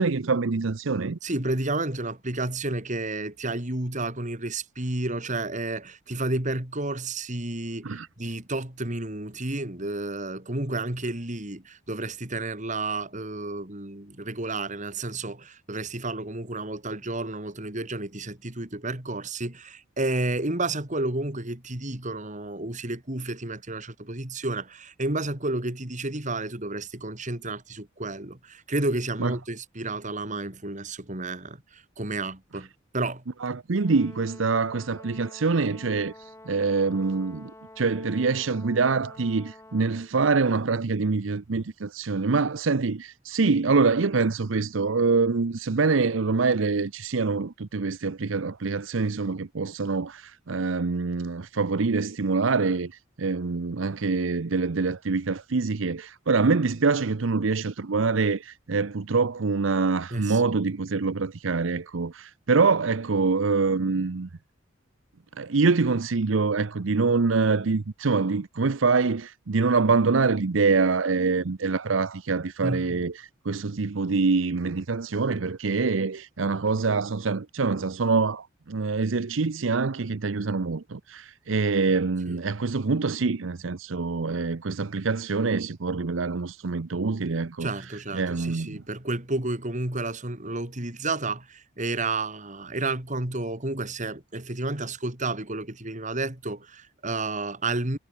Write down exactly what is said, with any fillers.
che fa meditazione? Sì, praticamente è un'applicazione che ti aiuta con il respiro, cioè eh, ti fa dei percorsi di tot minuti, eh, comunque anche lì dovresti tenerla ehm, regolare, nel senso dovresti farlo comunque una volta al giorno, una volta ogni due giorni, ti setti tu i tuoi percorsi e in base a quello comunque che ti dicono, usi le cuffie, ti metti in una certa posizione e in base a quello che ti dice di fare tu dovresti concentrarti su quello. Credo che sia Ma, molto ispirata alla mindfulness come, come app, però ma quindi questa, questa applicazione, cioè, ehm, cioè, riesce a guidarti nel fare una pratica di medita- meditazione? Ma senti, sì, allora io penso questo, ehm, sebbene ormai le- ci siano tutte queste applica- applicazioni insomma, che possano ehm, favorire e stimolare ehm, anche delle, delle attività fisiche, ora a me dispiace che tu non riesci a trovare eh, purtroppo una- eh un sì. modo di poterlo praticare, ecco. Però, ecco, ehm, io ti consiglio, ecco, di non, di- insomma, di, come fai, di non abbandonare l'idea eh, e la pratica di Mhm. fare questo tipo di meditazione perché è una cosa, so- cioè, cioè, nel senso, sono eh, esercizi anche che ti aiutano molto. E, mm, Sì. e a questo punto sì, nel senso, eh, questa applicazione si può rivelare uno strumento utile, ecco. Certo, certo, sì, Ehm, sì, per quel poco che comunque la son- l'ho utilizzata era, era alquanto, comunque se effettivamente ascoltavi quello che ti veniva detto, eh, almeno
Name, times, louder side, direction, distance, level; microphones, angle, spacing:
voice 1, 0.0-1.2 7.8-8.1 29.2-29.4 33.4-64.3 65.4-88.8, right 4 dB, 75° right, 0.7 m, -25 dB
voice 2, 1.2-32.7 32.9-33.2 60.1-60.4 72.6-73.0 82.3-82.4 87.6-98.0, right 2 dB, 40° right, 3.1 m, -31 dB
Brass instrument, 33.7-40.1, left 1 dB, 15° left, 5.0 m, -48 dB
head